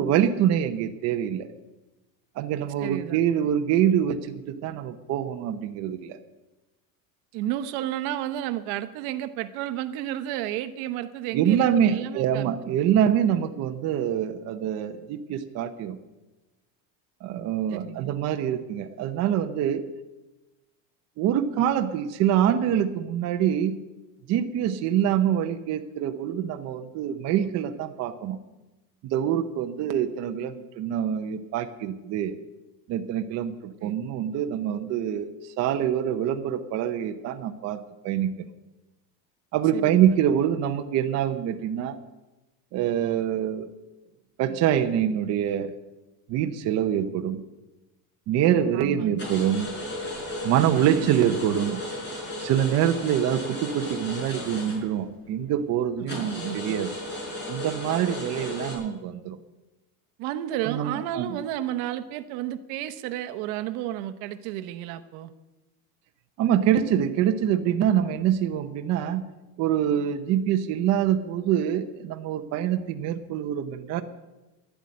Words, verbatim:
வழித்துணை அங்கே தேவையில்ல. அங்க நம்ம ஒரு சரிதான். கைடு ஒரு கைடு வச்சுக்கிட்டு தான் நம்ம போகணும் அப்படிங்கிறது இல்ல. இன்னும் சொல்லணும்னா வந்து நமக்கு அடுத்தது எங்க பெட்ரோல் பங்க்குங்கிறது, ஏடிஎம் அடுத்தது எங்க எல்லாமே இருக்குன்னு எல்லாமே ஆமா. காமிச்சுரும். எல்லாமே நமக்கு வந்து அத ஜிபிஎஸ் காட்டிரும். அ சரிங்க. அந்த மாரி இருக்குங்க. அதனால வந்து ஒரு காலத்தில் சில ஆண்டுகளுக்கு முன்னாடி ஜிபிஎஸ் இல்லாம வழி கேட்கிற பொழுது நம்ம வந்து மைல்கல்ல தான் பார்க்கணும். இந்த ஊருக்கு வந்து இத்தனை கிலோமீட்டர் இன்னும் பாக்கி இருக்குது. இன்னும் இத்தனை கிலோமீட்டர் சரி. போகணும்னு வந்து நம்ம வந்து சாலையோர விளம்பர பலகையை தான் நாம் பார்த்து பயணிக்கணும். அப்படி சரிங்க. பயணிக்கிற பொழுது நமக்கு என்ன ஆகும்னு கேட்டீங்கன்னா, அ கச்சா எண்ணெயினுடைய வீண் செலவு ஏற்படும். நேர விரயம் ஆமாங்க. ஏற்படும். மன உளைச்சல் ஏற்படும். சில நேரத்துல ஏதாவது குத்துப்பட்டிக்கு முன்னாடி போய் நின்றுவோம். எங்க போறதுன்னே நமக்கு தெரியாது. இந்த மாதிரி நிலையெல்லாம் நமக்கு வந்துரும். வந்துரும். நம்ம ஆனாலும் ஆமா. வந்து நம்ம நாலு பேர்ட்ட வந்து பேசுற ஒரு அனுபவம் நமக்கு கிடைச்சது இல்லைங்களா அப்போ? ஆமா கிடைச்சது. கிடைச்சது அப்டின்னா, நம்ம என்ன செய்வோம் அப்டின்னா, ஒரு ஜிபிஎஸ் இல்லாத போது நம்ம ஒரு பயணத்தை மேற்கொள்கிறோம் என்றால்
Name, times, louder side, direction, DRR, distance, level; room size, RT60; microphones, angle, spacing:
voice 1, 0.0-1.5 2.4-6.2 11.3-16.0 17.2-19.8 21.2-23.8 24.3-28.4 29.0-32.3 32.9-38.3 39.5-42.0 42.7-43.7 44.4-45.7 46.3-47.4 48.3-49.7 50.4-51.8 52.4-56.9 57.5-59.4 60.6-61.3 66.4-69.2 69.6-74.0, right 10 dB, 40° right, 6 dB, 0.7 m, -25 dB
voice 2, 2.8-3.2 7.3-12.5 17.7-18.1 33.8-34.0 39.7-39.9 48.7-49.3 50.6-51.1 56.0-56.8 60.2-65.3, right 12 dB, 65° right, 10 dB, 0.9 m, -32 dB
sound 1, 49.2-55.2 55.6-55.7 56.1-58.8, left 1 dB, 25° left, 5.7 m, -35 dB
11.5 x 8.2 x 9.5 m, 1.1 s
cardioid pair, 165°, 41 cm